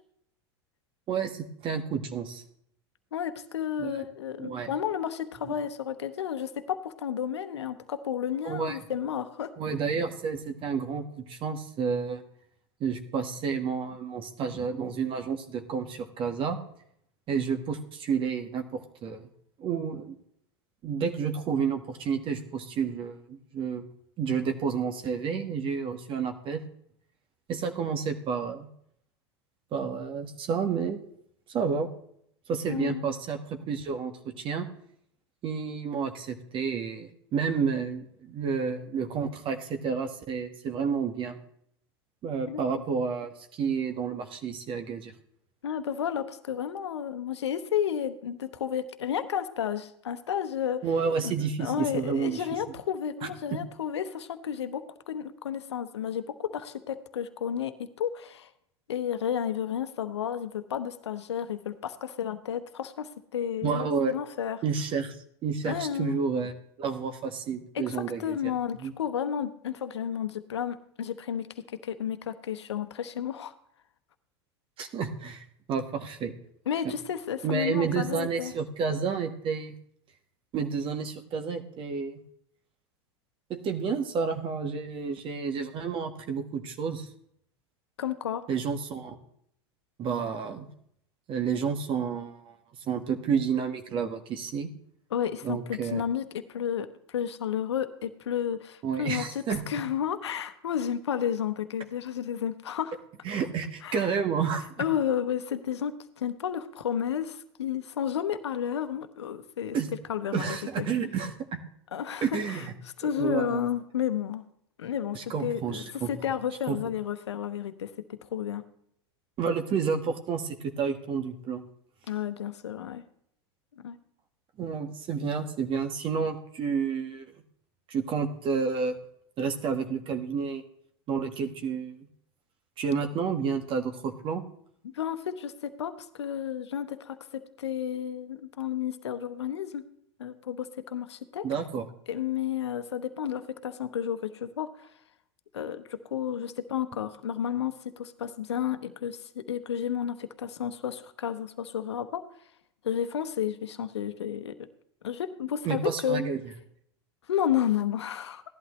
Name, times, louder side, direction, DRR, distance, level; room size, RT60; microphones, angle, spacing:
voice 1, 1.1-2.4 3.8-4.1 4.4-4.7 8.4-8.8 9.6-12.2 12.8-16.6 17.3-19.3 19.6-20.1 20.8-23.9 24.2-26.6 27.5-28.7 29.7-31.0 31.5-31.9 32.5-34.7 35.4-41.4 42.2-45.1 50.8-52.4 53.2-53.6 63.6-64.1 64.6-65.2 65.4-66.5 66.8-68.5 68.8-68.9 74.8-76.3 77.4-79.7 80.5-82.2 83.5-87.1 88.5-89.2 90.0-90.7 91.3-92.6 92.9-94.7 95.4-96.0 98.8-99.6 103.2-104.9 109.7-109.9 110.3-111.6 112.2-112.7 113.0-113.7 115.1-116.1 116.7-116.8 119.4-121.6 124.6-127.3 127.9-129.0 129.4-130.6 131.1-132.0 132.8-134.4 141.4-141.8 155.6-156.4, right 6 dB, 40° right, 6 dB, 1.5 m, -30 dB
voice 2, 3.1-9.5 32.7-33.1 42.5-42.6 45.6-50.8 51.2-58.5 58.9-64.6 65.6-66.2 67.7-73.5 76.7-78.5 88.0-88.4 95.1-102.9 103.8-104.0 104.8-109.8 110.1-110.4 110.8-110.9 111.9-112.6 113.0-114.4 114.8-118.6 122.1-123.0 123.8-124.0 134.9-139.8 140.2-141.5 142.1-144.9 145.5-152.2 152.8-154.7 155.0-156.2 157.3-158.4, left 9 dB, 85° left, 10 dB, 0.9 m, -32 dB
16.5 x 11.5 x 3.2 m, 0.68 s
hypercardioid pair, 95°, 14 cm